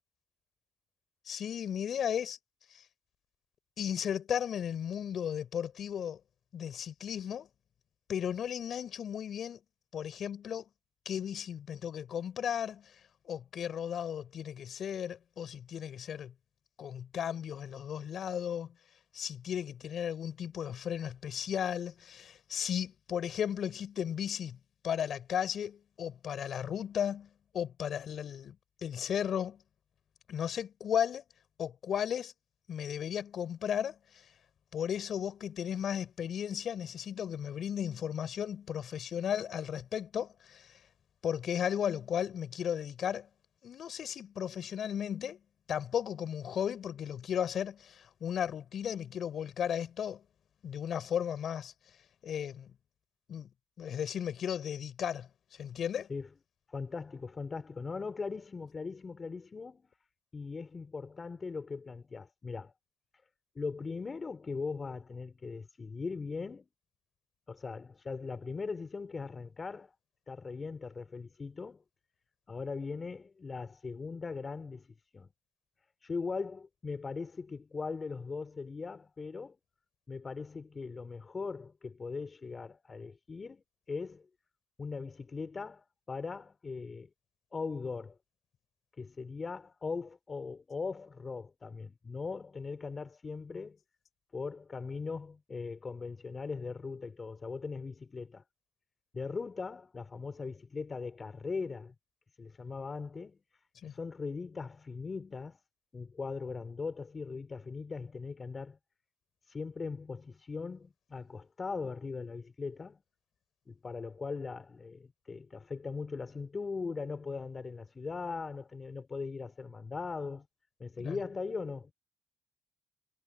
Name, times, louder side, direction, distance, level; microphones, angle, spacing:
voice 1, 1.3-2.4 2.7-2.8 3.8-6.2 6.5-7.5 8.1-9.6 9.9-10.7 11.1-12.9 13.3-16.3 16.8-18.7 19.1-24.6 24.8-28.6 28.8-29.6 30.3-31.2 31.6-32.3 32.7-34.2 34.7-40.8 41.2-43.3 43.6-45.4 45.7-50.2 50.6-51.7 52.2-52.7 53.3-53.5 53.8-56.1 103.8-103.9 121.0-121.2, left 9 dB, 60° left, 5.2 m, -35 dB
voice 2, 56.7-59.9 60.3-62.7 63.5-66.7 67.5-69.9 70.3-71.8 72.5-75.3 76.0-79.5 80.1-83.6 83.9-84.3 84.8-87.1 87.5-88.2 89.0-93.8 94.3-98.4 99.1-101.9 102.4-103.4 103.8-105.6 105.9-108.8 109.4-113.0 113.7-120.4 120.8-121.9, left 4 dB, 35° left, 4.9 m, -39 dB
cardioid pair, 90°, 0 cm